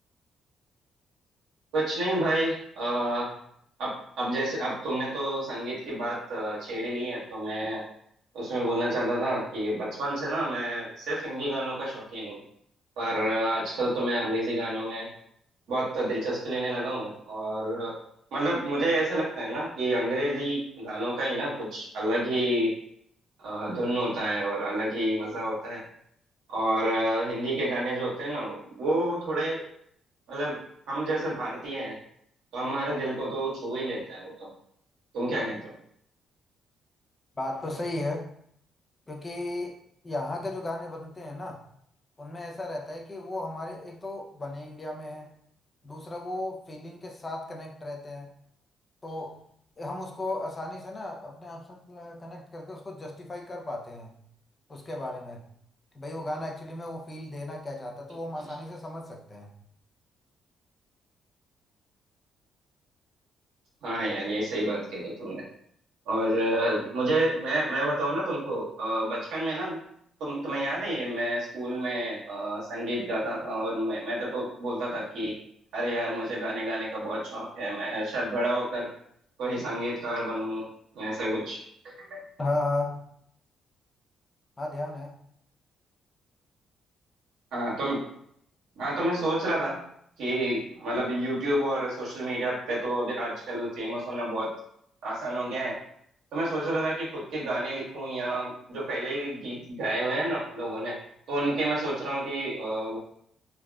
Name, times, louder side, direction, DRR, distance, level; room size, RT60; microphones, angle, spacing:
voice 1, 1.7-3.3 3.8-7.8 8.3-12.4 13.0-15.1 15.7-18.0 18.3-22.7 23.4-25.8 26.5-29.6 30.3-31.9 32.5-34.5 35.1-35.7 63.8-65.4 66.1-69.8 70.2-75.4 75.7-78.9 79.4-80.6 80.9-82.2 87.5-88.1 88.8-89.8 90.2-94.5 95.0-95.8 96.3-101.0 101.3-103.0, right 1 dB, 75° right, -6 dB, 1.4 m, -29 dB
voice 2, 37.4-38.3 39.1-39.7 40.0-41.6 42.2-45.3 45.8-48.3 49.0-49.4 49.8-54.2 54.7-55.5 55.9-59.5 82.4-83.0 84.6-85.2, left 2 dB, 25° left, 0 dB, 0.6 m, -35 dB
3.3 x 2.4 x 2.3 m, 0.68 s
cardioid pair, 90°, 0 cm